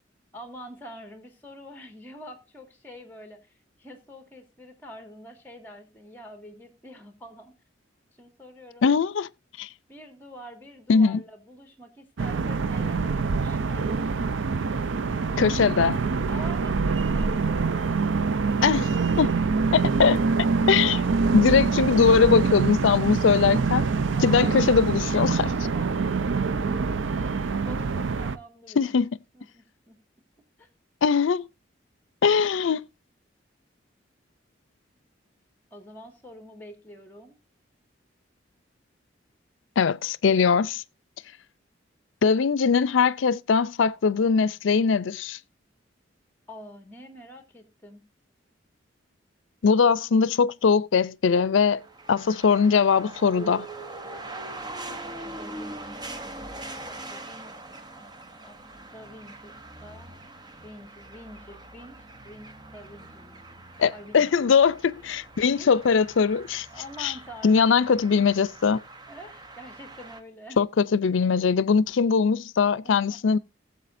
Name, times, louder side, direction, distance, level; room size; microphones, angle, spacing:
voice 1, 0.3-7.5 8.2-8.9 9.9-14.5 15.1-15.3 16.3-18.0 24.1-26.6 27.1-30.0 30.6-30.7 35.7-37.4 46.5-48.0 55.4-58.1 58.4-59.5 59.8-60.1 60.6-63.4 63.9-64.4 65.5-65.7 66.7-68.3 69.1-70.6 72.8-73.2, equal, 10° left, 1.9 m, -46 dB
voice 2, 8.8-9.3 9.6-9.7 10.9-11.2 15.4-16.0 18.6-18.9 19.2-19.3 19.7-20.2 20.7-21.0 21.3-23.9 24.2-25.5 28.8-29.1 31.0-31.5 32.2-32.8 39.8-40.8 42.2-45.4 49.6-51.8 52.1-53.7 63.8-66.7 67.0-67.1 67.4-68.8 70.6-73.4, left 5 dB, 80° left, 0.4 m, -21 dB
sound 1, 12.2-28.4, right 4 dB, 80° right, 0.5 m, -25 dB
sound 2, 51.6-70.2, right 2 dB, 20° right, 0.8 m, -42 dB
18.5 x 7.8 x 2.6 m
head